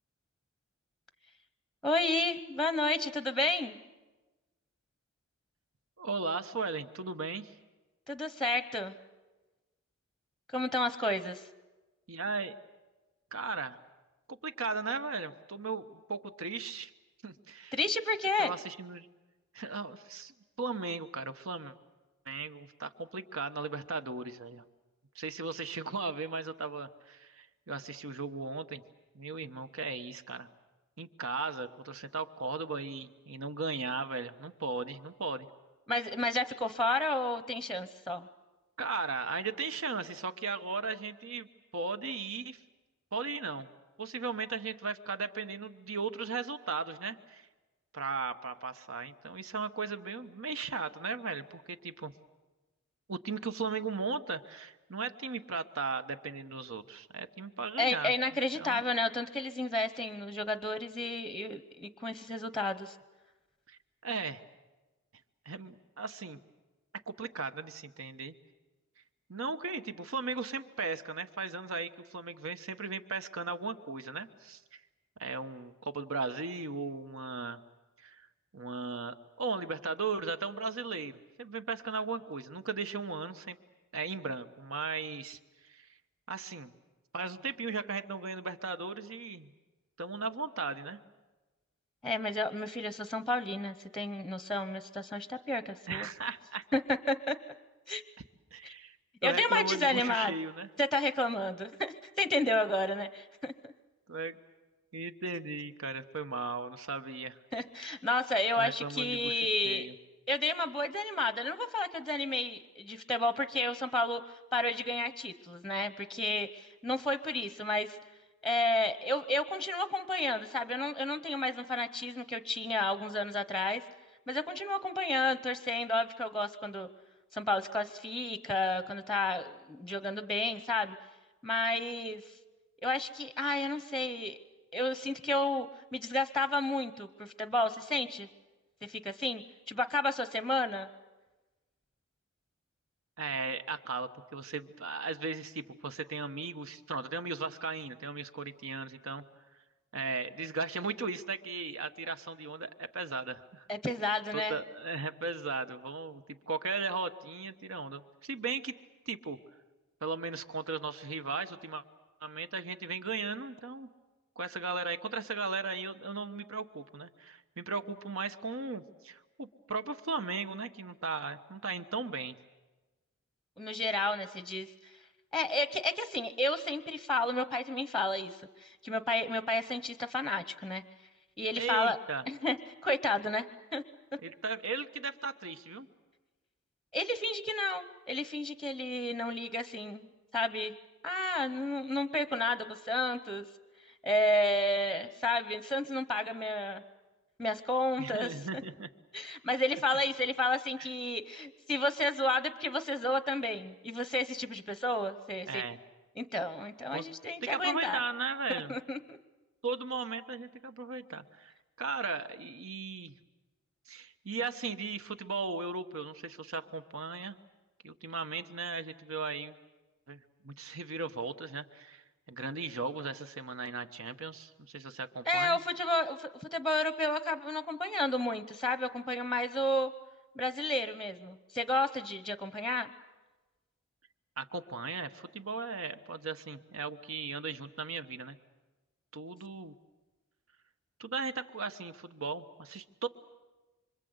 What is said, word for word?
Oi, boa noite, tudo bem? Olá, Suelen, tudo bem? Tudo certo. Como estão as coisas? E aí, cara, complicado, né, velho? Tô meio um pouco triste. Triste por quê? Tava assistindo Ah, o Flamengo, cara, o Flamengo tá complicado na Libertadores, velho. Não sei se você chegou a ver, mas eu tava, eu assisti o jogo ontem. Meu irmão, que é isso, cara? Em casa, contra o Central Córdoba e, e não ganhar, velho. Não pode, não pode. Mas, mas já ficou fora ou tem chance só? Cara, ainda tem chance, só que agora a gente pode ir, pode ir não. Possivelmente a gente vai ficar dependendo de outros resultados, né? Pra, pra passar. Então isso é uma coisa bem meio chata, né, velho? Porque, tipo, o time que o Flamengo monta não é time pra estar dependendo dos outros, é time pra É, é ganhar. Então, inacreditável, né? O tanto que eles investem nos jogadores e, e- e com esses resultados. é, é assim, é complicado, né, de se entender. Não que, tipo, o Flamengo sempre pesca, né? Faz anos aí que o Flamengo vem, sempre vem pescando alguma coisa, né? É um Copa do Brasil, ou uma, uma, ou uma Libertadores, até um brasileiro. Sempre vem pescando alguma coisa. Nunca deixa um ano sem, é, em branco. Mas, assim, faz um tempinho já que a gente não ganha Libertadores e estamos na vontade, né? É, mas eu, meu filho, eu sou São Paulina. Você tem noção? Minha situação está pior que a sua. Tô Eu tenho uma reclamando de bucho desanimada. cheio, né? Você tá reclamando. Você entendeu agora, né? Tô re- Entendi, cara, foi mal, não sabia. Nossa, eu Tô acho reclamando de bucho cheio. que eu dei uma boa desanimada. Eu não vou falar que eu desanimei de futebol porque o São Paulo parou de ganhar títulos, né? Porque não foi por isso, mas é, eu, eu continuo acompanhando, sabe? Eu não, eu não tenho mais um fanatismo que eu tinha há alguns anos atrás, mas eu continuo acompanhando, torcendo. Óbvio que eu gosto quando o São Paulo se classifica, quando tá jogando bem, sabe? Mas eu acho que, ah, eu não sei. Eu sinto que eu me desgastava muito por futebol. Você sente? Você fica assim? Tipo, acaba a sua semana? É, acaba, porque você, às vezes, tipo, você tem amigos, pronto, tem amigos vascaínos, tem amigos corintianos, então, é, desgaste é muito isso, né, que a tiração de onda é pesada. É pesado, né? Toda, é pesado, vão, tipo, qualquer derrotinha tira onda. Se bem que, tipo, pelo menos contra os nossos rivais, ultimamente a gente vem ganhando, então, com essa galera aí, contra essa galera aí eu, eu não me preocupo, né? Me preocupo mais com o próprio Flamengo, né, que não tá, não tá indo tão bem. No geral, né? Você diz. É, é que, é que assim, eu sempre falo, meu pai também fala isso, que meu pai, meu pai é santista fanático, né? E ele fala, Eita! coitado, né? Ele, tá- ele que deve estar triste, viu? Ele finge que não. Ele finge que ele não liga assim, sabe? Ah, não, não perco nada com o Santos. É, sabe? Santos não paga minha, minhas contas. Mas ele fala isso, ele fala assim que se você é zoado é porque você zoa também. E você é esse tipo de pessoa? Você, você- É. Então, então a gente tem que Tem que aguentar. aproveitar, né, velho? Todo momento a gente tem que aproveitar. Cara, e, e assim, de futebol europeu, não sei se você acompanha, que ultimamente, né, a gente viu aí né, muitas reviravoltas, né? Grandes jogos essa semana aí na Champions. Não sei se você É, o acompanha. futebol, o fu- o futebol europeu eu acabo não acompanhando muito, sabe? Eu acompanho mais o brasileiro mesmo. Você gosta de, de acompanhar? Acompanha, é, futebol é, pode dizer assim, é algo que anda junto na minha vida, né? Tudo, tudo a gente tá, assim, futebol, assisto todo,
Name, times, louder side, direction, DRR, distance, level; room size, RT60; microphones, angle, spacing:
voice 1, 1.8-3.8 8.1-8.9 10.5-11.4 17.7-18.5 35.9-38.3 57.8-62.9 92.0-96.1 96.7-97.4 97.9-98.0 98.6-98.7 99.2-100.3 100.8-103.7 107.5-109.9 110.3-114.2 114.5-118.0 118.4-123.8 124.3-126.9 127.3-131.0 131.4-132.2 132.8-134.4 134.7-135.7 135.9-138.3 138.8-140.9 153.7-154.6 173.6-174.7 175.3-180.8 181.4-182.0 182.3-182.6 182.8-183.5 183.7-183.8 186.9-190.1 190.3-190.7 191.0-193.5 194.0-196.8 197.4-198.6 199.1-205.6 206.2-208.0 208.5-209.2 225.3-229.9 230.3-232.9, left 2 dB, ahead, 11 dB, 0.8 m, -32 dB
voice 2, 6.0-7.5 12.1-12.5 13.3-13.8 14.3-16.9 17.2-17.8 18.4-19.1 19.5-21.7 22.3-24.6 25.1-28.8 29.1-30.5 31.0-35.5 38.8-41.5 41.7-42.6 43.1-43.7 44.0-47.4 47.9-52.1 53.1-58.1 58.5-58.8 63.7-64.4 65.5-66.4 67.1-68.3 69.3-74.8 75.2-77.6 78.0-78.2 78.5-83.6 83.9-85.4 85.7-85.9 86.3-86.7 87.1-89.5 90.0-91.0 95.9-96.6 98.5-99.0 99.2-100.7 104.1-104.4 104.9-107.4 108.6-109.9 143.2-149.2 149.9-153.7 154.3-158.7 159.1-159.4 160.0-161.8 162.2-163.9 164.4-172.3 181.6-182.2 184.2-185.9 198.0-198.9 200.8-200.9 205.5-205.8 206.9-207.0 207.4-208.7 209.6-213.2 213.9-217.4 217.8-219.5 220.1-220.2 220.4-225.6 234.4-238.3 239.1-239.7 241.0-243.1, right 4 dB, 75° right, 11 dB, 1.1 m, -37 dB
26.0 x 26.0 x 8.0 m, 1.1 s
head